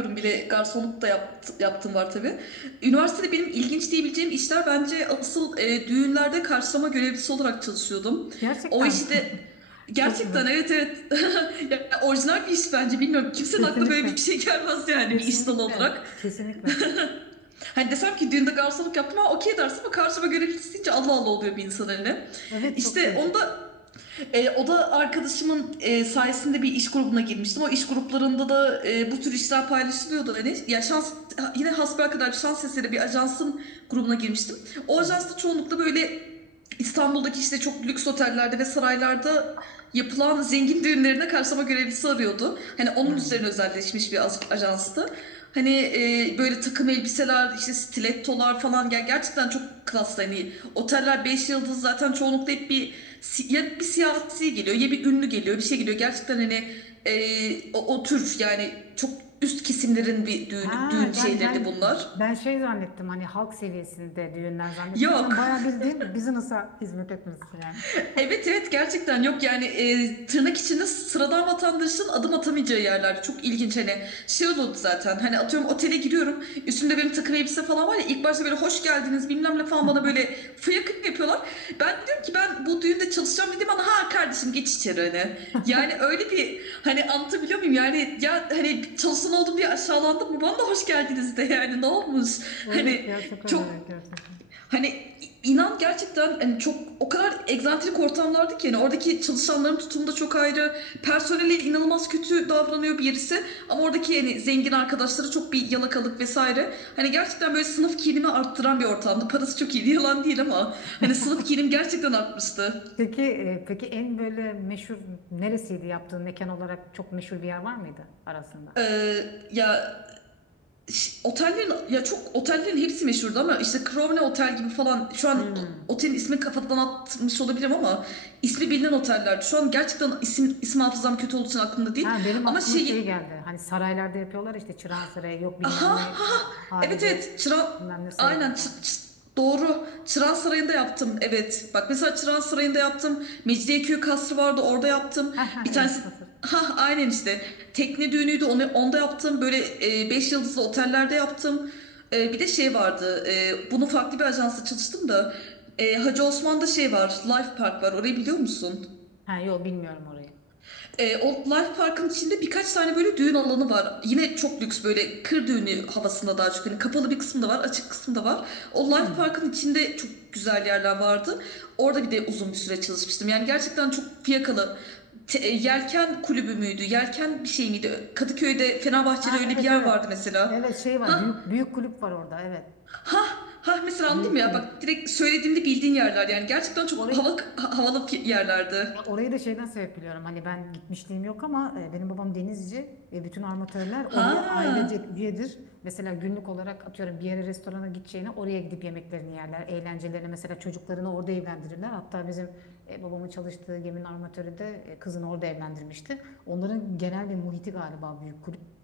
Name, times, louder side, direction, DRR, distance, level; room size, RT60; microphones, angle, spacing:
voice 1, 0.0-8.4 8.7-9.2 9.9-15.9 16.7-17.1 17.6-23.5 24.0-31.1 31.4-36.1 36.8-59.1 59.4-62.0 64.7-65.6 67.7-80.3 80.6-93.6 94.5-95.0 95.4-112.8 118.8-119.2 119.5-119.9 120.9-125.6 125.9-132.9 134.9-135.1 135.6-137.7 138.2-139.0 139.4-145.4 145.7-146.0 146.4-155.5 155.8-158.8 160.6-175.0 175.3-180.5 181.1-181.2 182.9-188.9 194.1-194.9, right 3 dB, 55° right, 10 dB, 0.7 m, -24 dB
voice 2, 8.4-9.2 9.7-10.4 13.6-14.2 15.1-15.9 16.2-16.8 22.5-23.2 35.0-35.2 43.0-43.4 60.6-67.9 68.2-68.3 79.8-80.1 85.5-85.9 92.6-94.4 111.0-111.5 113.0-118.7 125.4-125.8 132.0-137.2 137.8-138.7 145.4-146.1 159.3-160.3 168.9-169.2 179.2-179.9 180.5-182.6 184.1-184.6 187.0-187.2 188.9-195.5 195.8-202.6 202.9-208.6, left 5 dB, 85° left, 14 dB, 0.5 m, -31 dB
9.6 x 3.8 x 6.8 m, 1.1 s
head